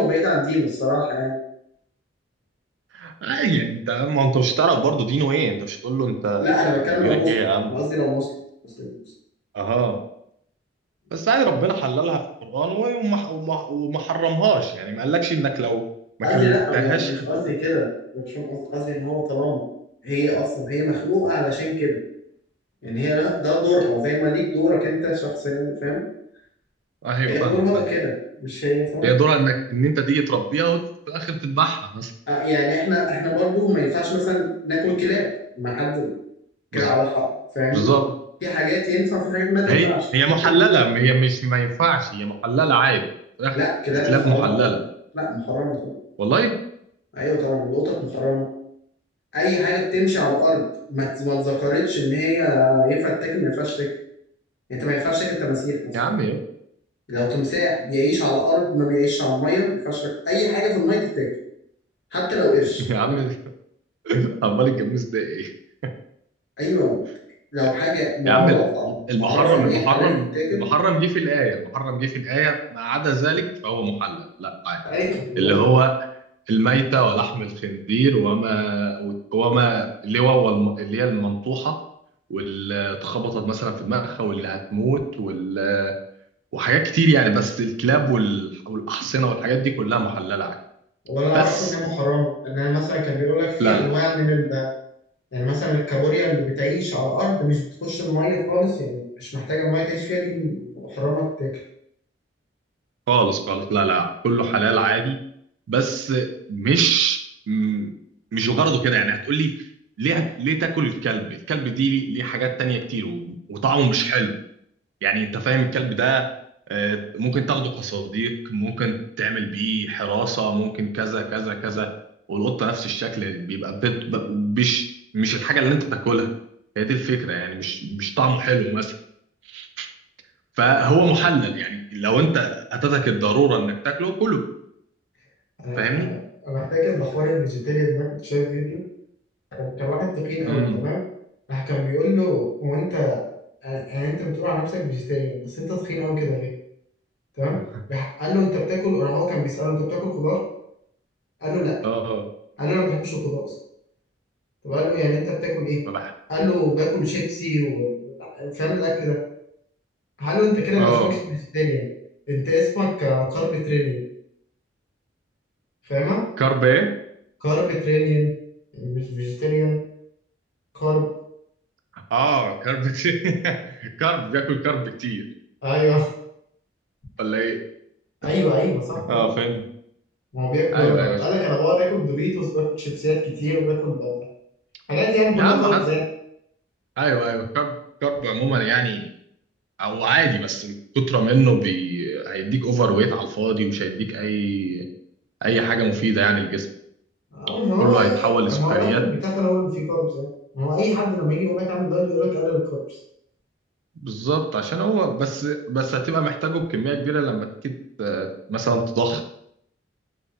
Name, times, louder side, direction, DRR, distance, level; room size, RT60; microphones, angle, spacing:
voice 1, 0.0-1.3 6.4-7.3 7.7-8.3 8.8-9.0 16.2-17.9 18.1-19.6 20.0-22.0 22.8-26.0 27.2-29.1 32.3-35.3 35.6-36.1 36.7-37.3 37.5-37.9 38.4-40.0 40.4-40.5 43.5-44.7 45.1-45.9 47.1-48.5 49.3-50.6 50.9-53.9 54.7-55.9 57.1-61.3 62.1-63.2 66.6-67.0 67.5-68.9 69.2-70.6 74.8-75.6 91.0-94.7 95.3-101.5 135.6-136.2 136.4-138.8 139.6-141.0 141.5-143.2 143.6-146.5 147.4-147.6 147.9-150.4 151.4-151.8 152.6-153.5 154.6-155.8 156.3-159.2 160.2-161.8 162.3-164.0 165.9-166.2 167.4-168.3 168.7-169.8 170.7-171.1 175.6-176.1 178.2-179.2 180.3-184.3 184.9-186.0 197.3-200.3 200.5-202.8, left 1 dB, 65° left, -3 dB, 0.9 m, -22 dB
voice 2, 2.9-6.6 6.9-7.7 9.5-10.0 11.1-15.8 16.3-17.2 27.0-27.6 29.0-30.8 31.1-32.1 36.7-36.9 37.7-38.2 39.7-43.0 43.4-43.6 44.1-44.8 46.2-46.5 55.9-56.4 62.9-63.3 64.0-65.5 68.3-74.8 75.4-75.9 76.5-81.8 82.3-85.9 86.5-90.6 91.3-91.7 93.6-93.9 103.1-105.2 105.7-107.2 107.5-107.9 108.3-109.5 110.0-114.3 115.0-116.3 116.7-121.9 122.3-124.8 125.1-126.3 126.8-128.9 129.5-129.9 130.6-134.4 135.8-136.1 140.4-140.8 151.8-152.3 155.9-156.1 160.8-161.1 166.4-166.9 172.1-175.2 177.2-177.6 179.1-179.6 180.7-181.2 185.3-185.8 187.0-187.7 188.0-189.1 189.8-194.8 195.4-196.7 197.8-199.0 204.0-209.2, right 5 dB, 80° right, 7 dB, 0.3 m, -22 dB
2.6 x 2.1 x 2.5 m, 0.71 s
head